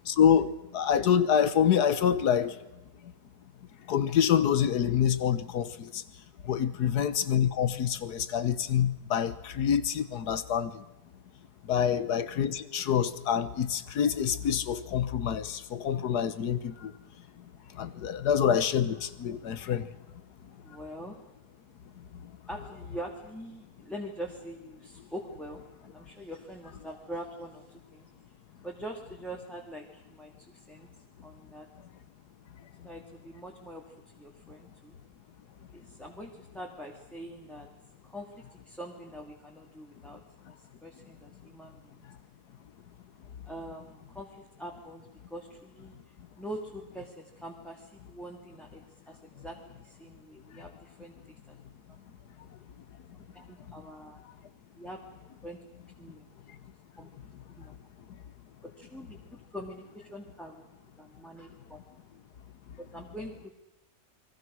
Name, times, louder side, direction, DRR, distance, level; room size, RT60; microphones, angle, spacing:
voice 1, 0.1-0.5 0.7-2.5 3.9-6.0 6.5-10.7 11.7-16.9 17.8-19.9, left 8 dB, 85° left, 13 dB, 1.6 m, -26 dB
voice 2, 20.6-21.2 22.5-28.1 28.6-30.9 31.2-31.7 32.8-35.0 35.7-37.7 38.0-40.5 40.8-42.0 43.4-51.6 53.3-54.2 54.8-55.0 55.4-55.6 56.0-56.3 57.0-57.1 57.6-57.8 58.6-59.2 59.5-60.6 61.0-61.8 62.8-63.5, right 1 dB, ahead, -1 dB, 2.1 m, -44 dB
28.5 x 22.0 x 6.3 m, 0.99 s
omnidirectional pair, 1.7 m